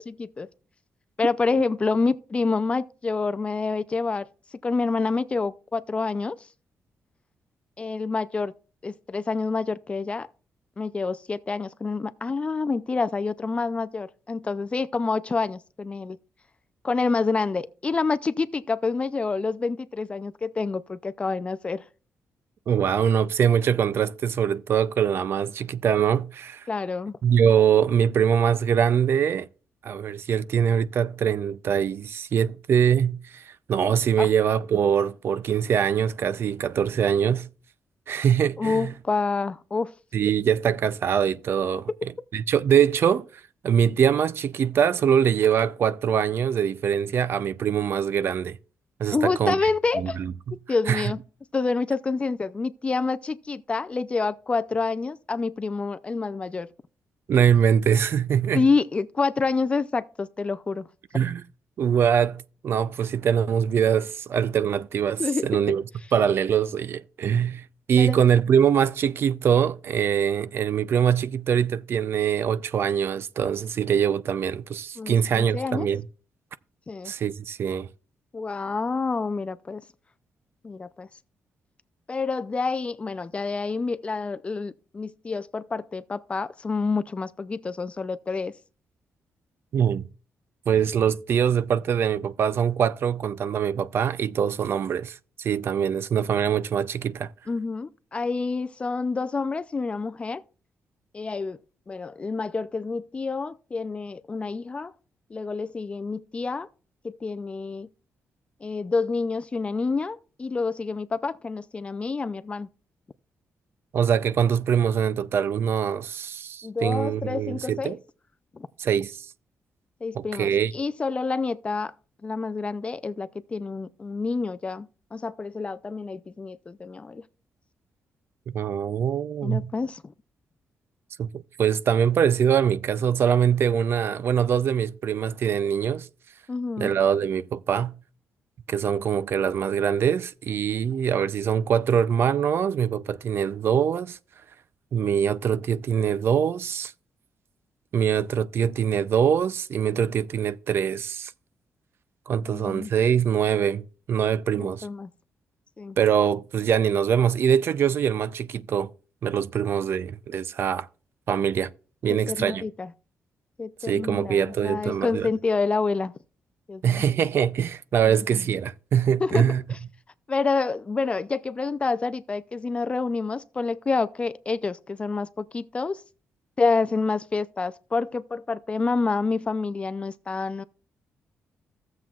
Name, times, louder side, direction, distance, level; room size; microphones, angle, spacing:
voice 1, 1.2-4.3 4.6-6.4 7.8-8.5 8.8-10.3 10.8-16.2 16.8-21.8 26.7-27.2 34.2-34.3 38.6-39.9 49.1-50.2 50.7-51.2 51.5-56.7 58.5-60.9 65.2-65.8 68.0-68.2 75.0-75.9 76.9-77.1 78.3-79.8 80.6-81.1 82.1-88.5 97.5-100.4 101.1-101.6 101.9-104.9 105.3-106.7 107.0-107.9 108.6-112.7 116.6-118.0 118.5-118.7 120.0-121.9 122.2-127.2 129.4-130.1 136.5-136.9 152.5-152.9 154.6-155.1 155.8-156.0 162.1-162.9 163.6-166.1 166.7-167.1 168.1-168.4 169.2-169.4 169.7-169.8 170.3-176.0 176.6-180.6, left 4 dB, 25° left, 0.4 m, -28 dB
voice 2, 22.7-26.7 27.2-29.5 29.8-37.5 38.1-38.9 40.1-43.3 43.6-48.6 49.0-49.6 50.0-50.6 50.9-51.1 57.3-58.7 61.1-61.4 61.8-65.8 66.1-76.0 77.0-77.9 89.7-90.1 90.7-97.3 113.9-118.0 118.8-119.3 120.2-120.7 128.5-129.7 131.2-136.1 136.8-137.9 138.7-144.2 144.9-146.9 147.9-151.3 152.3-154.9 156.0-158.9 159.2-160.9 161.3-161.7 162.0-162.6 163.8-165.3 166.8-169.6, right 8 dB, 55° right, 0.4 m, -23 dB
15.5 x 7.5 x 2.3 m
cardioid pair, 135°, 5 cm